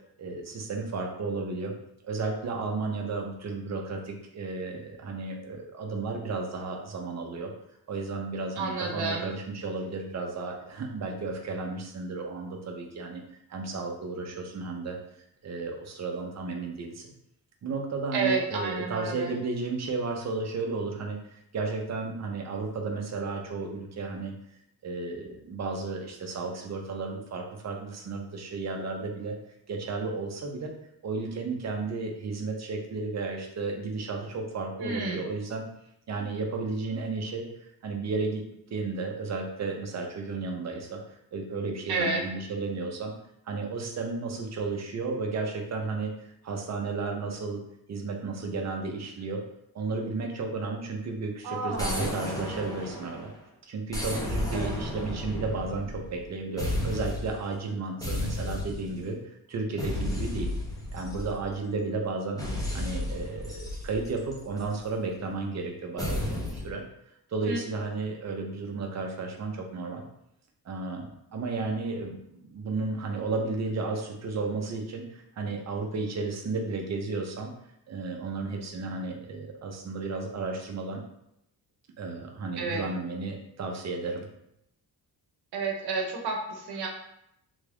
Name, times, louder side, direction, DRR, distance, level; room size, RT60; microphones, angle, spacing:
voice 1, 0.2-1.7 2.0-7.5 7.9-13.2 13.5-15.0 15.4-17.1 17.6-21.2 21.5-24.3 24.8-29.3 29.7-30.7 31.0-35.6 36.1-38.4 38.7-41.0 41.3-43.1 43.5-47.6 47.9-49.4 49.7-53.3 53.6-60.5 60.9-62.4 62.7-66.8 67.3-70.0 70.6-77.5 77.9-81.0 82.0-84.3, right 3 dB, 45° right, 2 dB, 0.7 m, -33 dB
voice 2, 8.6-9.3 18.1-19.3 34.8-35.2 41.9-42.2 51.4-52.0 54.5-54.7 67.4-67.6 82.6-82.8 85.5-86.9, right 3 dB, 85° right, 1 dB, 0.8 m, -30 dB
sound 1, 51.8-53.4 53.9-56.3 56.6-57.4 58.0-59.0 59.8-61.7 62.4-64.8 66.0-66.7, left 1 dB, 10° left, 0.7 m, -33 dB
3.5 x 2.5 x 3.3 m, 0.79 s
wide cardioid pair, 135°, 37 cm